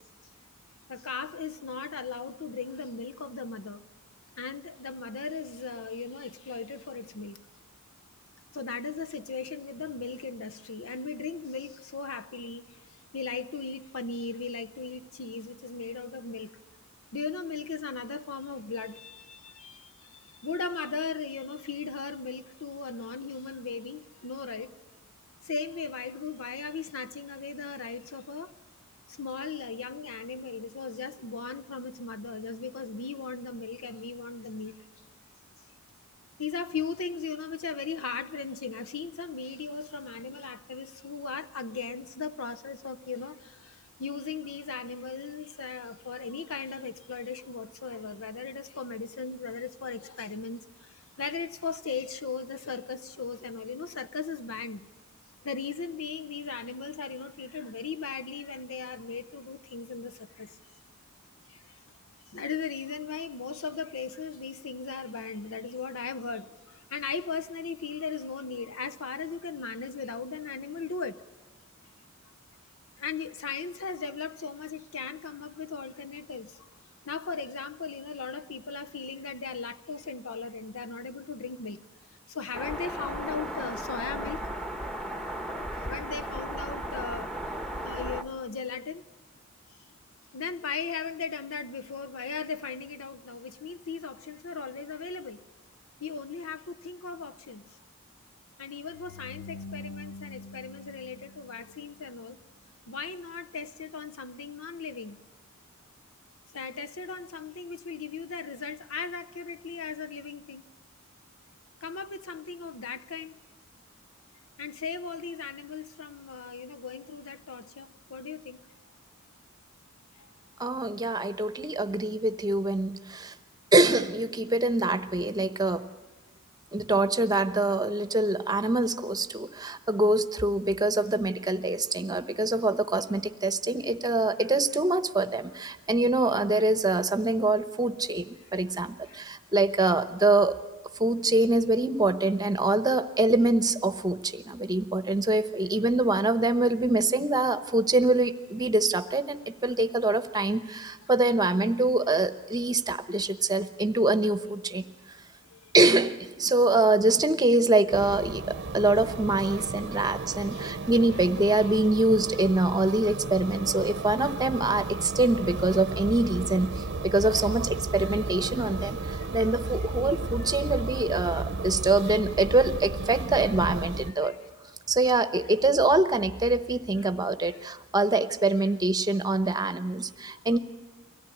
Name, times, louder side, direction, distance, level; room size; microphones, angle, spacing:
voice 1, 0.9-3.8 4.4-7.4 8.5-16.6 17.1-24.7 25.4-28.5 29.1-34.8 36.4-54.9 55.4-60.6 61.5-61.8 62.3-71.2 73.0-76.7 77.0-81.8 82.3-84.5 85.7-87.4 87.8-89.0 90.3-95.4 96.0-97.8 98.6-102.4 102.9-105.2 106.5-110.6 111.8-113.4 114.6-118.6 120.2-120.3 134.0-134.1 139.0-139.2 150.8-150.9 155.5-155.7 159.8-160.7 161.6-161.7 163.1-163.2 163.5-163.6 168.6-169.5 170.4-170.5 171.7-171.9 174.1-174.4 177.5-177.6 179.4-179.5 180.3-180.4, left 5 dB, 70° left, 0.8 m, -37 dB
sound 1, 82.5-88.2, right 1 dB, 5° left, 1.2 m, -35 dB
sound 2, 98.8-102.0, left 3 dB, 55° left, 2.7 m, -45 dB
voice 2, 120.6-123.3 123.7-125.9 126.7-140.6 141.0-154.9 155.7-174.3 174.9-180.6, right 2 dB, 20° right, 1.0 m, -25 dB
sound 3, 157.9-174.1, right 3 dB, 55° right, 0.8 m, -34 dB
24.0 x 17.5 x 9.9 m
head